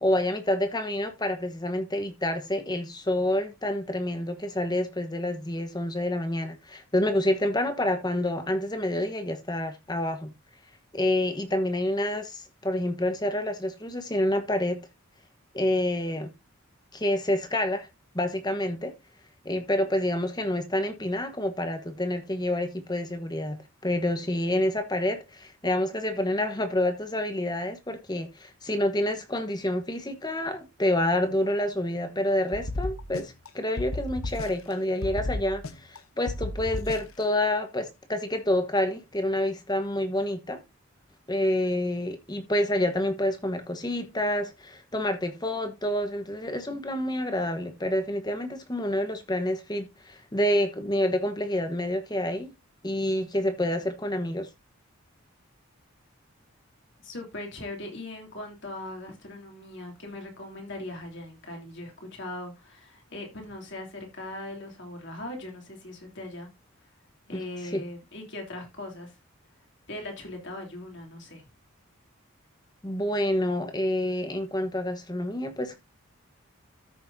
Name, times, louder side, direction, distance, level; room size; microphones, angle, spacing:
voice 1, 0.0-10.3 10.9-14.8 15.5-16.3 16.9-17.9 18.1-18.9 19.4-40.6 41.3-52.5 52.8-54.5 67.3-67.4 67.7-67.8 72.8-75.8, left 1 dB, 20° left, 1.2 m, -28 dB
sound 1, 32.5-33.5 33.8-34.7 35.0-36.0 36.3-37.2, left 1 dB, 75° left, 1.1 m, -33 dB
voice 2, 57.0-66.5 67.3-69.2 69.9-71.4, left 1 dB, 55° left, 3.0 m, -40 dB
13.5 x 6.2 x 2.7 m
head